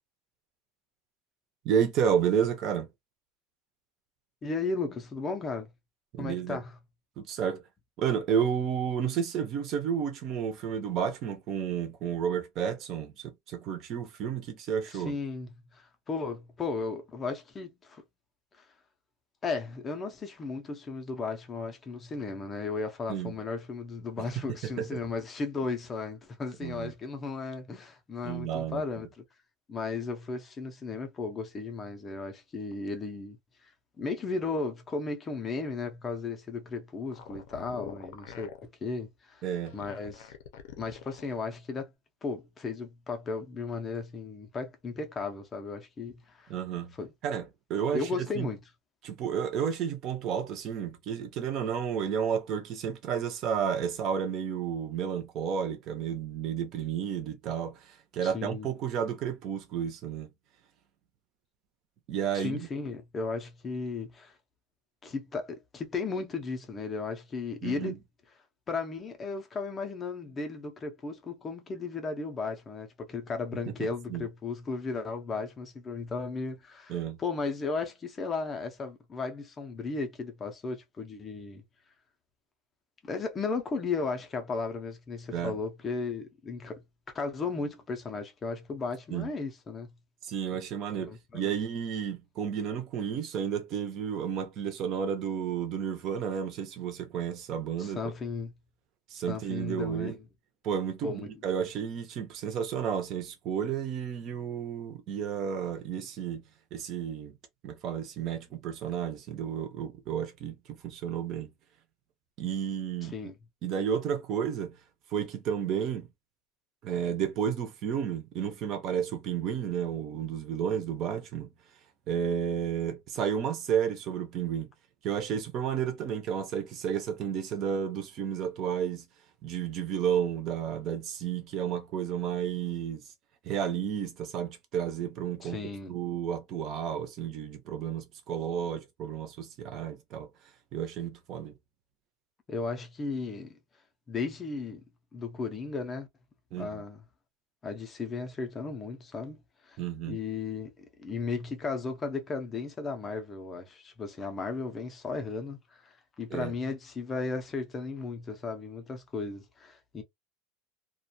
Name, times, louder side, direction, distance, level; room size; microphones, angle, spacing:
voice 1, 1.6-2.9 6.1-6.6 7.2-7.7 8.0-15.2 23.1-23.3 24.2-24.3 24.6-24.9 26.6-26.9 28.2-28.8 39.4-39.7 46.5-46.9 47.2-48.1 48.3-48.5 49.0-60.3 62.1-62.7 67.6-68.0 73.7-73.8 74.1-74.3 76.9-77.2 85.3-85.6 89.1-89.3 90.2-98.0 99.1-100.2 100.6-106.4 106.7-107.3 107.6-111.5 112.4-113.2 113.6-114.8 115.1-116.1 116.8-121.5 122.1-124.7 125.0-129.1 129.4-133.0 133.4-140.3 140.7-141.5 146.5-146.8 149.8-150.2 156.3-156.5, right 8 dB, 30° right, 0.5 m, -31 dB
voice 2, 4.4-5.7 6.2-6.7 14.9-15.5 15.7-18.0 18.6-18.7 19.4-29.1 29.7-33.4 34.0-39.4 39.7-40.3 40.8-41.9 42.2-46.5 47.0-47.1 47.9-48.6 58.2-58.7 62.3-64.3 65.0-68.0 68.7-76.9 77.2-81.6 83.0-86.8 87.1-89.9 91.0-91.5 97.8-98.5 99.3-100.2 101.0-101.3 113.1-113.3 135.4-135.9 142.5-143.6 144.1-144.8 145.1-146.1 146.6-147.0 147.6-149.4 149.7-149.8 150.1-155.6 155.8-160.0, left 4 dB, 15° left, 0.5 m, -35 dB
sound 1, 37.1-38.7 39.6-41.4, left 9 dB, 65° left, 0.6 m, -45 dB
2.4 x 2.1 x 2.6 m
cardioid pair, 180°, 0 cm